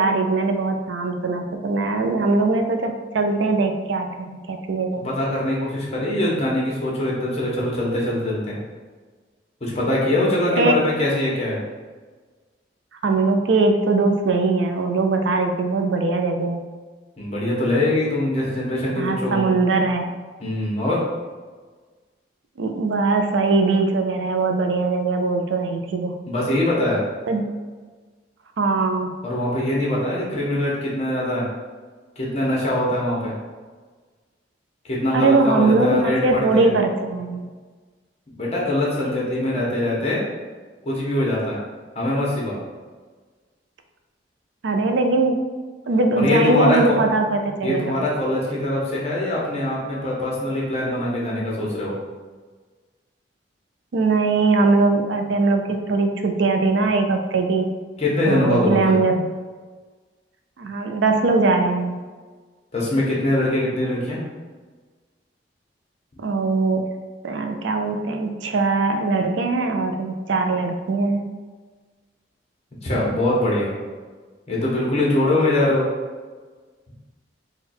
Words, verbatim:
यार मैंने बहुत नाम सुना था तो मैं हम लोग ने सोचा चलते हैं देख के आते हैं कैसी जगह है। पता करने की कोशिश करी ये जाने की सोच, और एकदम से चलो चलते चलते चलते हैं। कुछ पता किया उस जगह के बारे में, एक कैसी है क्या है? हम लोग की एक तो दोस्त गई है वो लोग बता रही थी बहुत बढ़िया जगह है। बढ़िया तो लगेगी तुम जैसे जनरेशन के हाँ बच्चों को। समुंदर है। हम्म और? बस वही बीच वगैरह है बहुत बढ़िया जगह है बोल तो रही थी वो। बस यही पता है? तो हाँ। और वहाँ पे ये नहीं पता है क्रिमिनल रेट कितना ज़्यादा है, कितना नशा होता है वहाँ पे, कितना अरे वो गलत काम हो हम जाता है, लोग रेट ऐसे बढ़ते थोड़ी हैं। करते हैं। बेटा गलत संगति में रहते रहते कुछ भी हो जाता है, हमें मत सिखा। अरे लेकिन जब और ये जाएंगे तुम्हारा तो को- पता कैसे ये चलेगा। तुम्हारा कॉलेज की तरफ से है या अपने आप में पर्सनली प्लान बना के जाने का सोच रहे हो? नहीं हम लोग ऐसे हम लोग की थोड़ी छुट्टियां थी ना एक हफ्ते की। कितने तो जनों का ग्रुप इसलिए है? हम लोग हम दस लोग जा रहे हैं। दस में कितने लड़के कितनी लड़कियां? और अ, क्या बोलते हैं छह लड़के हैं और चार लड़की हैं। अच्छा बहुत बढ़िया। ये तो बिल्कुल ही जोड़ों में जा रहे हो।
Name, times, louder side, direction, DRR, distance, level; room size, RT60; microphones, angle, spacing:
voice 1, 0.0-5.1 10.6-10.7 13.0-16.6 19.0-20.1 22.6-26.1 27.3-27.4 28.6-29.1 35.1-37.5 44.6-45.4 45.9-47.9 53.9-57.7 58.3-59.2 60.6-62.0 66.2-66.9 67.2-71.2, right 3 dB, 90° right, 5 dB, 0.5 m, -21 dB
voice 2, 5.0-8.6 9.6-11.6 17.2-19.4 20.4-21.1 26.3-27.0 29.2-31.5 32.2-33.3 34.8-36.7 38.3-40.2 40.8-41.6 41.9-42.6 46.2-47.0 47.6-51.9 58.0-59.0 62.7-64.2 72.8-73.7 74.5-75.9, left 1 dB, 35° left, -4 dB, 1.1 m, -22 dB
3.8 x 2.3 x 4.3 m, 1.4 s
head